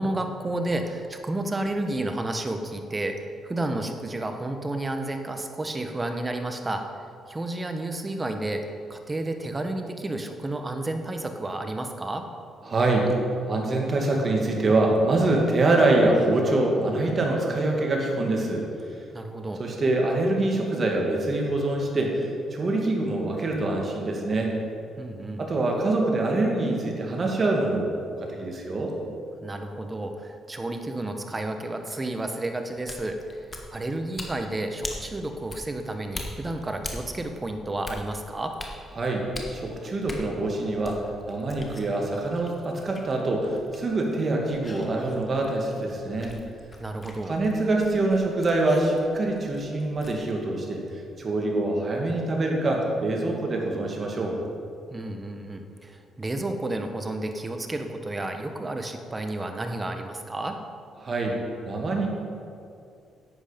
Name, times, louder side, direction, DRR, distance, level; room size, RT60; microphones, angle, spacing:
voice 1, 0.0-12.3 19.1-19.6 25.0-25.4 29.4-38.6 46.8-47.3 54.9-60.6, right 2 dB, 20° right, 5 dB, 1.1 m, -31 dB
voice 2, 12.6-13.1 13.5-18.7 19.6-24.5 25.4-28.9 39.0-39.2 39.5-41.0 41.3-46.3 47.3-50.8 51.2-54.4 61.0-61.4 61.6-62.1, right 2 dB, 40° right, 0 dB, 2.2 m, -25 dB
sound 1, 32.8-50.3, left 2 dB, 25° left, 1.6 m, -43 dB
11.0 x 8.1 x 5.2 m, 2.4 s
cardioid pair, 90°, 0 cm